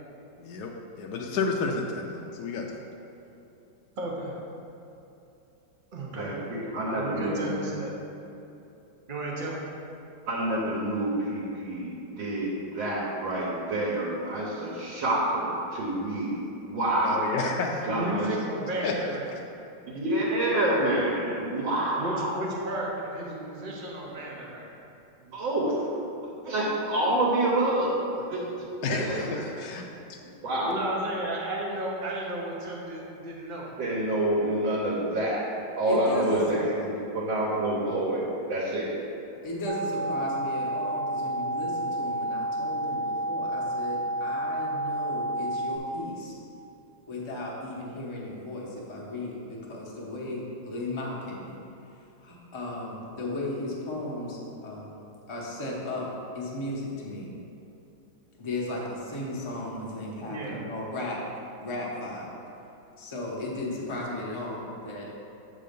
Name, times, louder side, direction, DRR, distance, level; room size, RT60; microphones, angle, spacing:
voice 1, 0.4-0.7 1.0-2.8 17.0-17.9 18.8-18.9 28.8-29.8, left 4 dB, 75° left, 0 dB, 0.9 m, -30 dB
voice 2, 4.0-4.3 5.9-6.3 6.9-7.9 9.1-9.6 17.9-19.3 21.9-24.6 30.7-33.7 60.3-60.6, right 1 dB, 60° right, -2 dB, 0.5 m, -33 dB
voice 3, 6.1-7.9 10.3-17.3 17.9-18.4 19.9-22.4 25.2-25.9 26.4-29.5 30.4-30.7 33.8-35.5 35.8-38.9, right 1 dB, 75° right, -6 dB, 1.8 m, -28 dB
voice 4, 35.9-36.8 39.4-46.3 47.1-51.5 52.2-56.1 56.3-57.3 58.4-61.2 61.6-62.3 63.0-65.1, left 1 dB, 25° left, -4 dB, 0.7 m, -35 dB
sound 1, 39.7-45.8, right 1 dB, 40° right, 0.9 m, -30 dB
7.5 x 3.7 x 5.2 m, 2.8 s
omnidirectional pair, 2.1 m